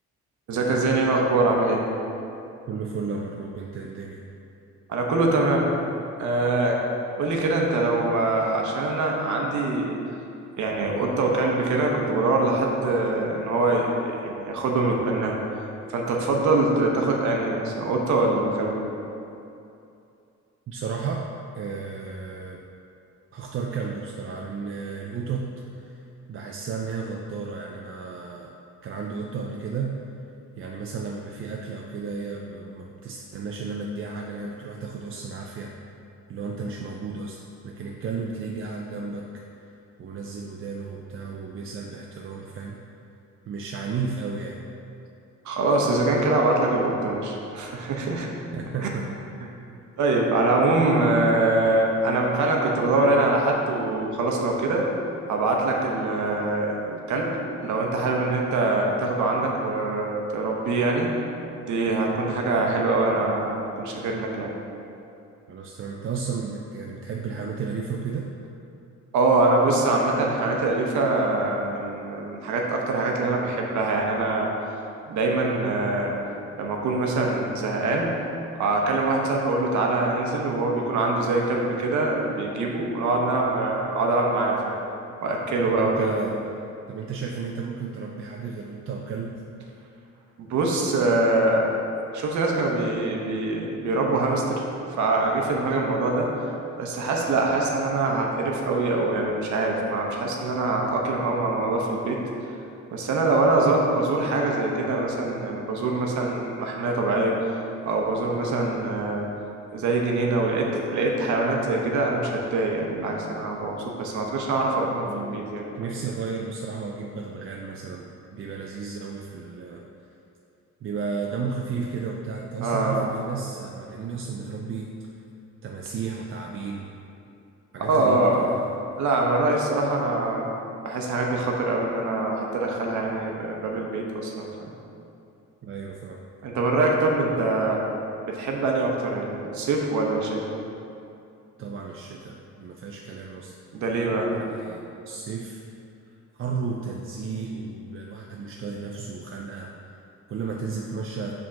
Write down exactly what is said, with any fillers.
ازيك يا زين؟ ايه الاخبار؟ عامل ايه؟ كله فل يا محمود، انت ايه الدنيا؟ انا كله تمام. آه قول لي كده، انت لو آه عشان انا عندي يعني قطه وكلب كده، كنت بدور لحد آه ان هو ي- يعني ياخدهم يتبناهم. فانت تفضل ت- تاخد انهي مثلا، قطه ولا كلب؟ بصراحة أه هختار كلب بصراحة، لأن القطط بحسها إن هي غدارة. يعني أنا كان عندي قطة قبل كده، يعني مثلا لما يبقى في أكل أو كده هي ب- ما بتستناش إن أنا أديها حاجة، لا هي بتروح تاخد أصلا عافية، اللي هو أنت مش موجود أصلا. لكن الكلب بتلاقيه قاعد جنبك ونزل ودانه وبتاع وبيسأل باحترام، فاهم؟ مش عنيف أوي يعني. خلاص، اذا كان كده ابعت لك القطه، ماشي. طيب، على العموم آه انا فعلا كنت بدور يعني على حد، وخلاص لو كده هبعت لك ال- آه، الكلب. لو انت حابب ان انت تاخده عندك وتربيه يعني، دي هتكون حاجة حلوة أوي، أنا هكون شاكر لك يعني. خلاص تمام. أنت أصلا بت يعني بتحب الحيوانات الأليفة وكده؟ اه، أنا بص، عامة الحيوانات الأليفة من من حاجات أكتر حاجات اللي أنا بحبها يعني. أنا دايما آه، لما أكون مثلا زهقان، أكلم واحد صاحبي أقول له تعالى ننزل، وهو بيكون عنده زي كلب كده بيجيبه ونقعد نلعب، أقعد ألعب معاه، فاهم؟ وأكله طب بقى انت وكده. طب انت شايف ان انت ممكن تربي حاجة غير قطة او كلب؟ بص، آه، شفت ناس كانوا بي بي بيربوا هامستر، فجه في دماغي الموضوع ده. بس حاسس لا حاسس ان انا هتقرف قوي، او يعني مش عارف، ما مش حاسس ان انا هتأقلم قوي مع الموضوع في البيت. بس انا لو انا ز- بزور حاجه زي كده مثلا، يعني بزور مثلا محميه طبيعيه، او بزور مثلا آه، زي جنينه، ولقيت لقيت حيوانات زي كده، انا مش هتضايق يعني، بالعكس انا هبقى مبسوط. بس ما اعتقدش ان انا اعرف اربيهم في اه، البيت يعني، فاهم؟ نفسي اغير بصراحة واجيب بغبغان مثلا، بيبقى لذيذ قوي في ال... بيبقى دمه خفيف كده وبتاع. انت اصلا عارف ان اه، في ناس مجانين اصلا بتربي تماسيح وتعابين، حاجات غريبة اه، كده. لا، من رأيي الصراحة أنا بحس الحاجات دي خطر أوي إن أنا حتى أدخلها يعني ب- باب البيت أصلا، فاهم؟ ايوه فاهم. أنت من رأيك، طب أنت بتحب أنهي أكتر، الصيف ولا الشتاء؟ طبعا الشتاء ما فيهاش كلام اصلا. ده ليه بقى؟ يعني الصيف حر وتلزيق والواحد مش طايق نفسه وخنقة، كل ما تنزل تتمشى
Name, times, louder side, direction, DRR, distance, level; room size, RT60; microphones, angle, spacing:
voice 1, 0.5-1.8 4.9-5.7 6.2-6.8 7.2-10.0 10.6-18.7 45.4-48.3 50.0-54.8 55.3-57.3 57.6-61.1 61.6-64.5 69.1-74.5 75.1-76.1 76.6-78.2 78.5-84.8 85.2-86.1 90.4-91.8 92.1-94.6 95.0-96.3 96.8-102.2 102.9-107.4 107.8-109.3 109.7-115.7 122.6-123.1 127.9-128.4 129.0-130.5 130.8-134.7 136.4-137.9 138.2-140.5 143.7-144.3, right 2 dB, 75° right, 0 dB, 0.9 m, -24 dB
voice 2, 2.7-4.2 20.7-21.3 21.6-22.6 23.3-28.5 28.8-30.1 30.6-35.8 36.3-39.3 39.6-39.7 40.0-42.8 43.5-44.6 48.5-49.1 65.5-68.3 85.7-89.4 115.0-115.5 115.8-119.8 120.8-125.2 125.6-126.9 127.7-128.7 135.6-136.2 141.6-143.6 144.4-145.6 146.3-151.3, right 5 dB, 45° right, 0 dB, 0.5 m, -33 dB
5.0 x 3.7 x 5.7 m, 2.7 s
cardioid pair, 90°, 30 cm